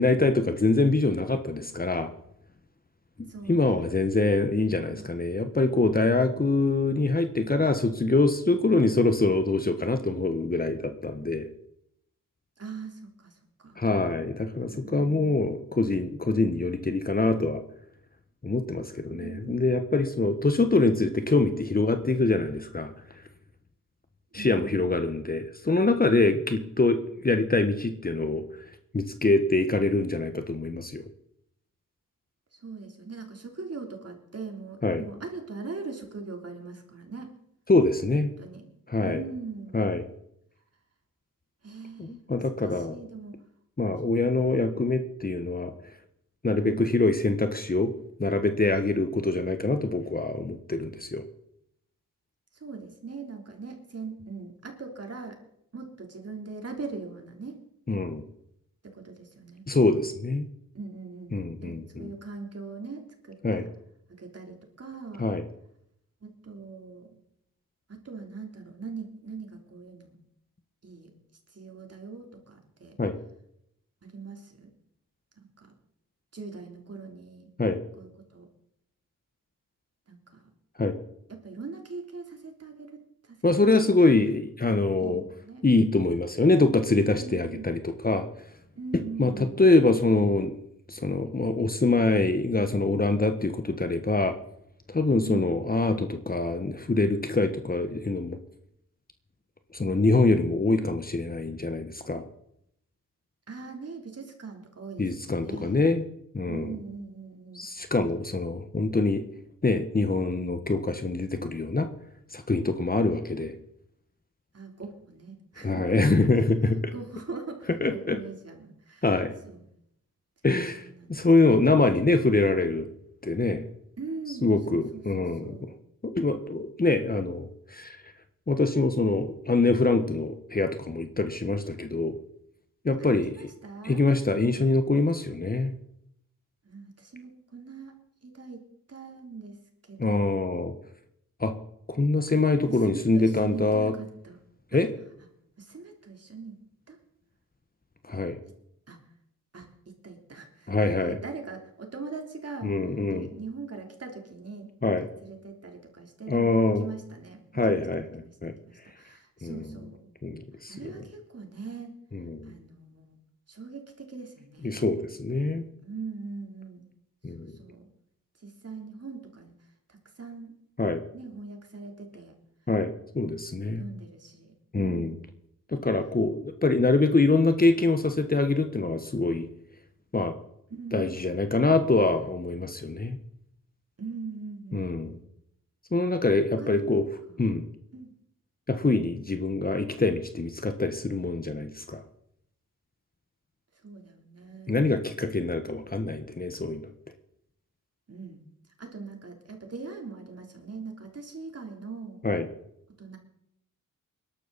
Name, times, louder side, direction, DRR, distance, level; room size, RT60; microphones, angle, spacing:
voice 1, 0.0-2.1 3.5-11.5 13.8-17.6 18.4-22.9 24.3-28.4 28.9-31.0 34.8-35.0 37.7-38.3 38.9-39.2 39.7-40.0 42.0-42.9 43.8-45.7 46.4-47.9 48.2-51.2 57.9-58.2 59.7-60.5 61.3-62.1 63.4-63.6 65.2-65.4 73.0-73.2 77.6-77.8 80.8-81.0 83.4-85.2 85.6-88.3 89.2-89.3 89.6-90.6 90.9-94.4 94.9-98.4 99.7-102.2 105.0-106.0 106.3-106.7 107.6-109.2 109.6-111.9 112.3-113.5 115.6-116.9 117.8-118.2 119.0-119.3 120.4-122.9 123.2-123.6 124.4-125.6 126.0-128.0 128.5-132.2 132.8-133.3 133.8-135.7 140.0-140.7 141.4-141.5 141.9-143.9 144.7-144.9 148.1-148.4 150.7-151.2 152.6-153.3 154.8-155.1 156.3-156.9 157.5-158.5 159.4-159.7 160.2-160.9 162.1-162.5 164.6-165.6 167.2-167.5 170.8-171.0 172.7-173.8 174.7-175.1 175.8-179.5 180.1-180.3 180.9-183.2 184.7-185.1 185.9-187.0 187.4-187.6 188.7-192.0 194.7-196.8 202.2-202.5, left 3 dB, 25° left, 8 dB, 1.3 m, -24 dB
voice 2, 3.3-5.1 8.7-8.9 12.6-13.8 14.6-15.5 19.1-19.7 24.3-25.0 32.5-37.4 38.1-38.7 39.0-39.9 41.6-42.3 42.6-43.4 46.6-46.9 49.2-49.3 52.5-55.4 55.7-57.6 58.8-59.6 60.7-63.7 64.1-65.2 66.2-67.2 67.9-70.2 70.8-71.1 71.5-73.0 74.0-74.7 75.4-75.7 76.3-77.5 78.0-78.5 80.1-80.4 81.3-83.8 85.0-85.6 87.2-87.7 88.8-89.8 95.1-95.6 103.5-105.9 106.5-107.7 114.5-116.0 116.4-116.5 116.9-119.1 119.4-119.7 120.8-122.1 124.0-125.7 133.0-134.0 136.6-137.9 138.2-138.6 138.9-140.3 142.3-144.4 144.7-144.8 145.6-146.6 146.9-147.0 148.9-149.0 149.5-152.8 153.1-158.4 158.6-160.1 160.7-161.9 162.4-163.2 163.5-164.8 165.4-166.9 167.4-167.9 168.4-169.5 169.9-170.6 171.1-172.4 173.2-173.4 173.7-175.3 180.7-181.2 184.0-185.2 186.5-187.4 187.9-188.1 193.8-195.1 198.1-198.4 198.8-202.2 203.0-203.2, right 4 dB, 45° right, 3 dB, 3.6 m, -41 dB
21.0 x 12.0 x 4.2 m, 0.73 s
cardioid pair, 70°, 35 cm